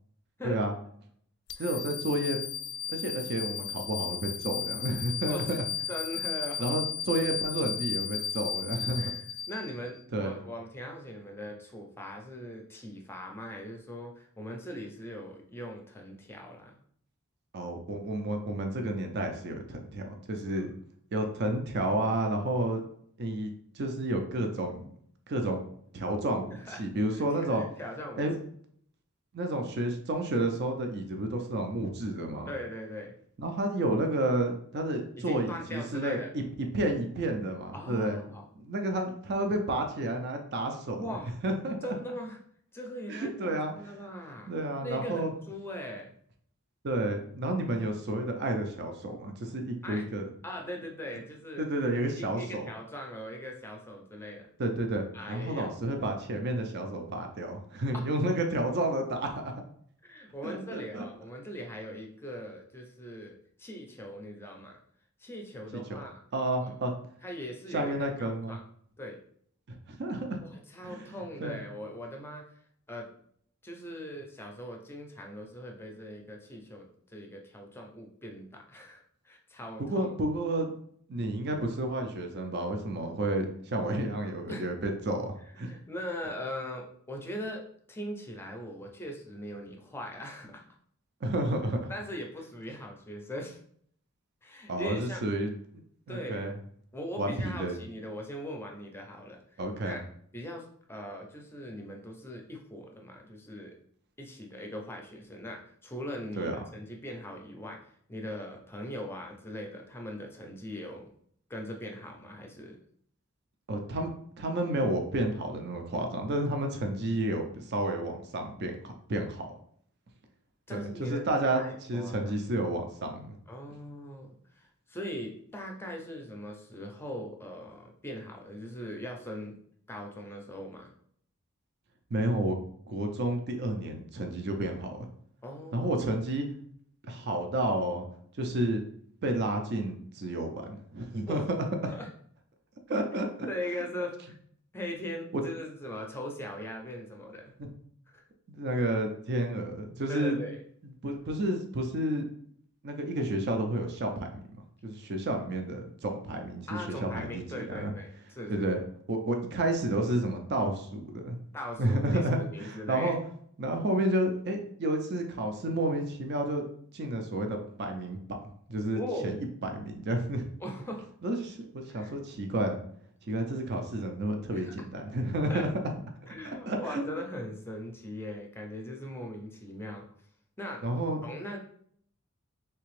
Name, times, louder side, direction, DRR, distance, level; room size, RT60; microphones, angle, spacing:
sound 1, 1.5-10.0, left 8 dB, 85° left, 0.4 m, -35 dB
voice 1, 1.6-2.4 2.9-5.6 6.6-9.1 10.1-10.3 17.5-20.7 21.1-22.8 23.2-24.9 25.3-25.6 25.9-27.6 28.2-28.3 29.3-32.5 33.4-36.4 36.7-38.2 38.6-41.1 41.4-42.0 43.1-43.7 44.5-45.3 46.8-50.2 51.6-52.7 54.6-59.5 60.4-61.0 65.7-66.0 66.3-66.9 67.7-68.6 69.7-70.4 70.8-71.6 79.8-80.7 81.1-85.7 91.2-91.9 94.7-95.8 96.1-96.5 97.2-97.8 99.6-100.0 106.4-106.6 113.7-114.1 114.4-119.5 120.7-121.6 121.9-123.4 132.1-132.6 132.9-135.1 135.7-136.5 137.1-138.0 138.4-138.8 139.2-141.6 142.9-143.5 147.6-147.7 148.5-150.4 151.0-152.3 152.8-157.9 158.5-158.8 159.1-161.4 161.8-163.2 163.6-166.6 166.9-169.4 169.7-170.5 171.2-172.8 173.3-175.7 176.7-177.0 180.8-181.2, right 1 dB, 55° right, 4 dB, 0.5 m, -31 dB
voice 2, 5.9-6.8 8.9-16.8 20.5-20.7 26.5-26.8 27.1-28.3 32.5-33.1 35.2-36.3 37.7-38.4 40.9-41.3 41.8-42.4 42.7-44.5 44.8-46.1 49.8-50.1 50.4-51.7 52.2-54.5 55.1-55.7 57.9-58.0 60.0-64.8 65.2-66.2 66.6-66.7 67.2-68.6 69.0-69.2 70.4-72.4 72.9-73.1 73.6-80.1 84.5-84.6 85.6-87.6 87.9-90.6 91.9-93.6 94.4-95.2 96.1-96.4 96.9-100.0 100.3-103.7 104.2-107.8 108.1-111.1 111.5-112.8 120.7-122.4 123.5-129.6 129.9-130.9 135.4-135.9 141.3-141.5 141.9-142.1 143.5-144.3 144.7-147.5 148.1-148.2 150.1-150.6 156.7-158.7 161.5-163.1 168.9-169.4 170.6-171.1 171.9-172.1 174.5-174.7 175.5-175.6 176.3-180.0 180.6-180.8 181.2-181.6, equal, 10° left, 1 dB, 0.5 m, -40 dB
3.3 x 2.9 x 3.2 m, 0.63 s
head